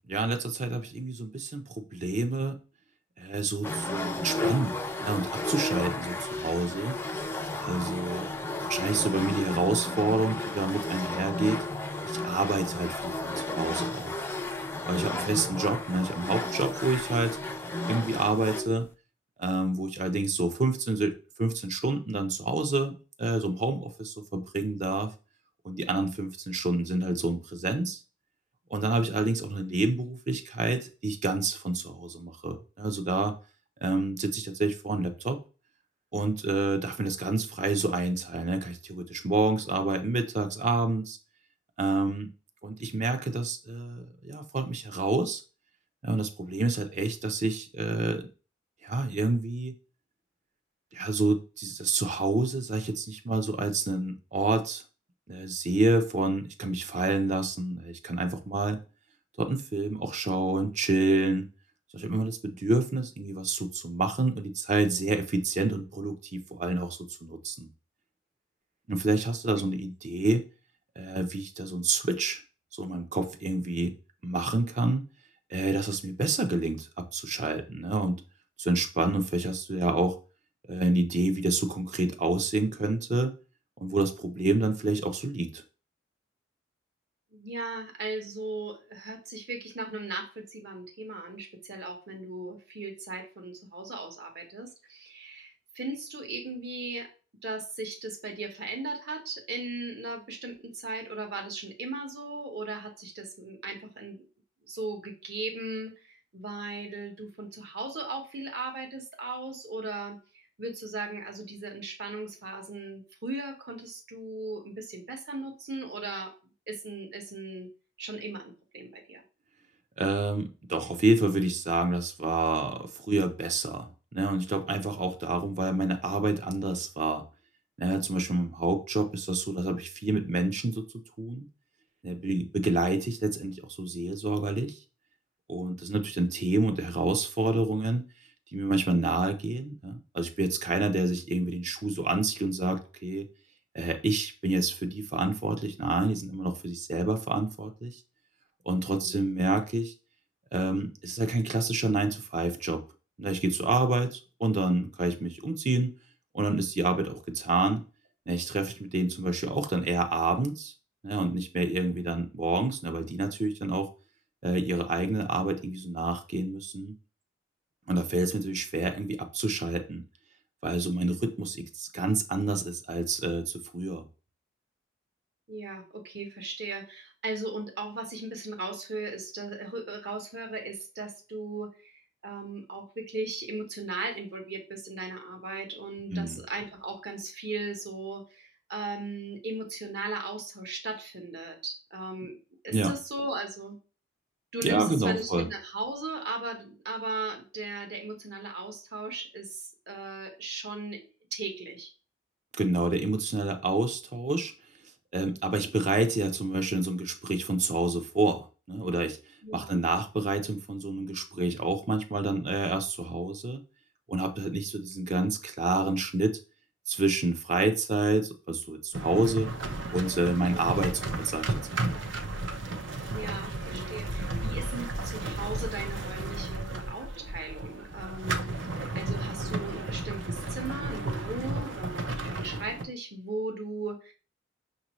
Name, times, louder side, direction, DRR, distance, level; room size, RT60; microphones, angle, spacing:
voice 1, 0.0-2.5 3.2-7.0 7.6-8.3 8.6-11.6 12.0-14.1 14.9-17.4 17.9-18.9 19.4-25.1 25.6-28.0 28.7-33.3 33.8-35.4 36.1-41.2 41.8-42.3 42.6-45.4 46.0-48.3 48.8-49.7 50.9-54.8 55.3-58.8 59.4-61.5 61.9-67.7 68.9-70.4 71.0-72.4 72.8-73.9 74.2-75.0 75.5-78.2 78.6-80.1 80.7-83.3 83.8-85.6 120.0-127.2 127.8-130.8 131.2-131.5 132.0-134.8 135.5-138.1 138.5-143.3 143.7-148.0 148.7-149.9 150.5-152.8 153.2-155.9 156.3-157.8 158.3-160.7 161.0-163.9 164.4-166.9 167.9-170.0 170.6-174.0 186.1-186.4 192.7-192.9 194.6-195.5 202.5-204.5 205.1-209.2 209.5-213.6 214.1-216.4 216.9-219.5 219.9-221.9, right 2 dB, 40° right, 9 dB, 0.5 m, -28 dB
sound 1, 3.6-18.8, left 2 dB, 10° left, 0.3 m, -33 dB
voice 2, 87.3-97.1 97.4-104.2 104.6-116.3 116.7-117.7 118.0-119.2 124.7-124.8 132.2-132.4 148.9-149.1 171.1-171.2 175.5-181.9 182.2-192.4 192.6-193.8 194.5-201.9 209.4-209.7 220.4-220.7 223.0-234.1, right 3 dB, 60° right, 4 dB, 1.1 m, -37 dB
sound 2, 218.9-232.8, right 2 dB, 80° right, 0.6 m, -33 dB
6.0 x 2.7 x 3.0 m, 0.34 s
head